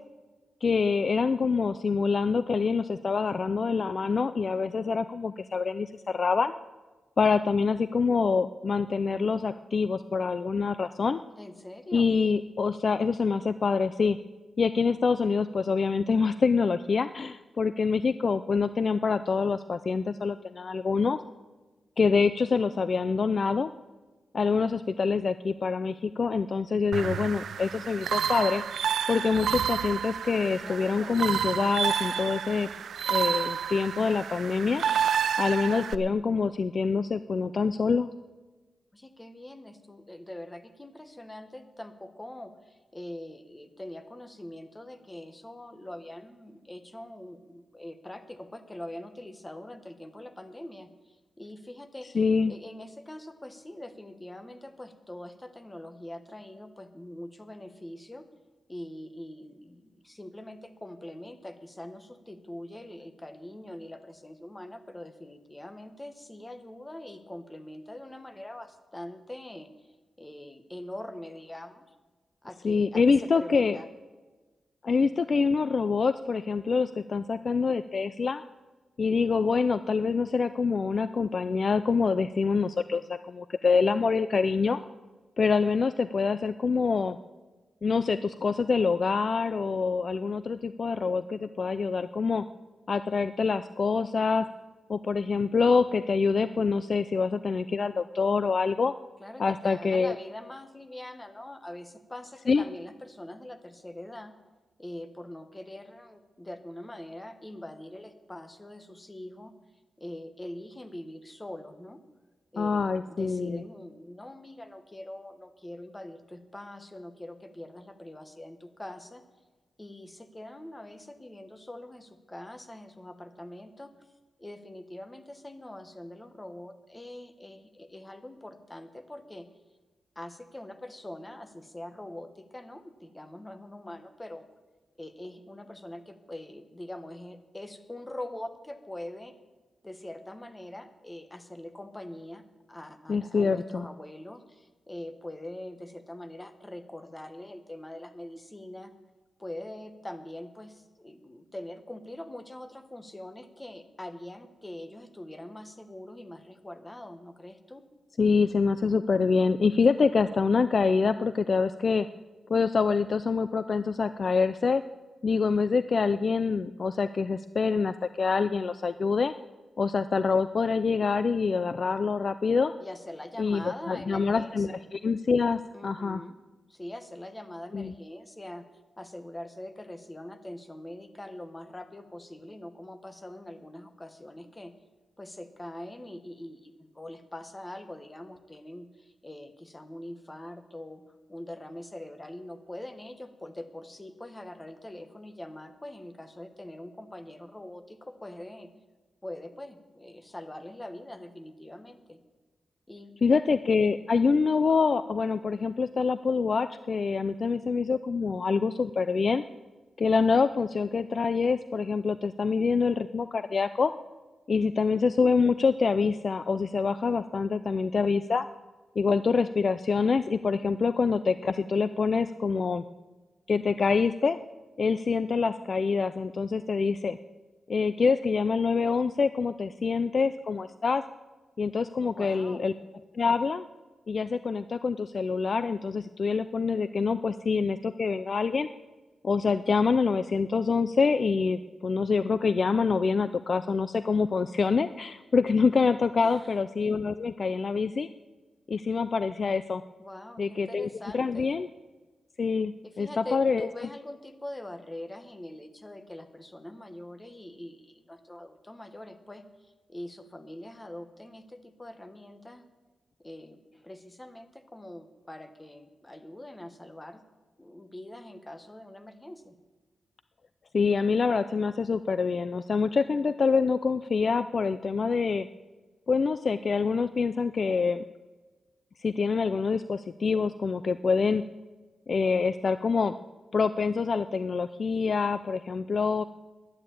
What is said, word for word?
que eran como simulando que alguien los estaba agarrando de la mano y a veces era como que se abrían y se cerraban para también así como mantenerlos activos por alguna razón. ¿En serio? Y, o sea, eso se me hace padre, sí. Y aquí en Estados Unidos, pues obviamente hay más tecnología, porque en México pues no tenían para todos los pacientes, solo tenían algunos, que de hecho se los habían donado a algunos hospitales de aquí para México. Entonces yo digo, bueno, eso se me hizo padre, porque muchos pacientes que estuvieron como intubados en todo ese eh, tiempo de la pandemia, al menos estuvieron como sintiéndose pues no tan solos. Oye, qué bien, estu- de de verdad que qué impresionante, tampoco eh, tenía conocimiento de que eso lo habían hecho eh, práctico, pues que lo habían utilizado durante el tiempo de la pandemia. Y fíjate, Sí, e- en ese caso, pues sí, definitivamente, pues toda esta tecnología ha traído pues mucho beneficio y, y simplemente complementa, quizás no sustituye el, el cariño ni la presencia humana, pero definitivamente sí ayuda y complementa de una manera bastante eh, enorme, digamos, a que, sí, a he que se visto prevenga. que He visto que hay unos robots, por ejemplo, los que están sacando de Tesla, y digo, bueno, tal vez no será como una compañía como decimos nosotros, o sea, como que te dé el amor y el cariño, pero al menos te puede hacer como, no sé, tus cosas del hogar o algún otro tipo de robot que te pueda ayudar como a traerte las cosas, o por ejemplo, que te ayude, pues no sé, si vas a tener que ir al doctor o algo, Claro que te hasta haga la que, vida más liviana, ¿no? A veces pasa que también sí, las personas de la tercera edad, eh, por no querer de alguna manera invadir el espacio de sus hijos, eh, eligen vivir solos, ¿no? Eh, ay, sí, deciden, no, mira, no quiero, no quiero invadir tu espacio, no quiero que pierdas la privacidad en tu casa, y se quedan a veces viviendo solos en sus casas, en sus apartamentos, y definitivamente esa innovación de los robots eh, eh, es algo importante porque hace que una persona, así sea robótica, ¿no? Digamos, no es un humano, pero eh, es una persona que, eh, digamos, es, es un robot que puede, de cierta manera, eh, hacerle compañía a, es a- a nuestros cierto. abuelos, eh, puede, de cierta manera, recordarles el tema de las medicinas, puede también, pues, eh, tener, cumplir muchas otras funciones que harían que ellos estuvieran más seguros y más resguardados, ¿no crees tú? Sí, se me hace súper bien. Y fíjate que hasta una caída, porque ya ves que pues los abuelitos son muy propensos a caerse. Digo, en vez de que alguien, o sea, que se esperen hasta que alguien los ayude, o sea, hasta el robot podría llegar y agarrarlo rápido Y hacer la y, o sea, llamada a llamar hasta emergencia. emergencias. Ajá. Ujú. Sí, hacer la llamada de Sí, emergencia, asegurarse de que reciban atención médica lo más rápido posible y no como ha pasado en algunas ocasiones que pues se caen y, y- y- o les pasa algo, digamos, tienen eh, quizás un infarto, un derrame cerebral y no pueden ellos por, de por sí pues agarrar el teléfono y llamar, pues en el caso de tener un compañero robótico puede, puede pues eh, salvarles la vida definitivamente. Y fíjate que hay un nuevo, bueno, por ejemplo, está el Apple Watch, que a mí también se me hizo como algo súper bien, que la nueva función que trae es, por ejemplo, te está midiendo el ritmo cardíaco y si también se sube mucho te avisa, o si se baja bastante también te avisa, igual tus respiraciones y, por ejemplo, cuando te casi tú le pones como que te caíste, él siente las caídas, entonces te dice, eh, ¿quieres que llame al nueve once? ¿Cómo te sientes? ¿Cómo estás? Y entonces como que el wow. el robot te habla y ya se conecta con tu celular, entonces si tú ya le pones de que no, pues sí, en esto que venga alguien, o sea, llaman al nueve once y, pues, no sé, yo creo que llaman o vienen a tu casa, no sé cómo funcione, porque nunca me ha tocado, pero sí, una vez me caí en la bici y sí me aparecía eso, Wow, qué de que: "¿Te encuentras interesante. bien?". Y Sí, está fíjate, padre ¿tú ves eso. algún tipo de barreras en el hecho de que las personas mayores y, y- y nuestros adultos mayores, pues, y sus familias adopten este tipo de herramientas eh, precisamente como para que ayuden a salvar vidas en caso de una emergencia? Sí, a mí la verdad se me hace súper bien. O sea, mucha gente tal vez no confía por el tema de, pues no sé, que algunos piensan que si tienen algunos dispositivos como que pueden eh, estar como propensos a la tecnología, por ejemplo,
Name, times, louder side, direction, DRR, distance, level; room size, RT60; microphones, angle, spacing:
voice 1, 0.6-6.5 7.2-11.2 11.9-14.2 14.6-21.2 22.0-23.7 24.3-28.6 29.1-32.7 33.1-34.8 35.4-38.1 52.1-52.5 72.6-73.8 74.8-78.4 79.0-84.8 85.4-87.2 87.8-92.4 92.9-94.5 94.9-98.9 99.4-100.2 102.5-102.6 112.6-113.6 143.1-143.9 158.2-162.1 162.5-164.8 165.2-169.3 169.8-172.7 173.4-176.2 177.7-177.9 203.2-209.4 210.0-213.9 214.5-218.5 219.0-222.8 223.5-224.4 224.8-227.2 227.7-231.0 231.6-232.7 233.1-233.7 234.1-238.7 239.2-248.1 248.7-249.8 250.4-251.7 252.4-253.7 270.7-275.5 276.1-278.1 279.0-281.4 282.1-283.1 283.5-286.2, left 5 dB, 40° left, 12 dB, 0.4 m, -26 dB
voice 2, 11.4-12.1 30.6-31.3 38.9-50.9 51.4-52.2 52.5-58.3 58.7-69.9 70.2-71.8 72.4-73.9 99.2-104.3 104.8-109.5 110.0-112.0 112.5-119.2 119.8-123.9 124.4-129.5 130.1-134.4 135.0-139.3 139.8-142.4 142.7-148.9 149.4-157.8 172.8-174.8 175.7-176.4 176.7-178.6 179.0-184.7 185.2-191.0 191.3-198.7 199.2-202.2 202.9-203.2 232.0-232.7 246.2-246.6 250.0-251.6 252.8-262.7 263.2-267.2 267.6-269.5, left 1 dB, 15° left, 8 dB, 1.1 m, -43 dB
sound 1, 26.9-35.9, right 8 dB, 85° right, 0.4 m, -30 dB
11.0 x 9.8 x 8.6 m, 1.2 s
wide cardioid pair, 165°, 0 cm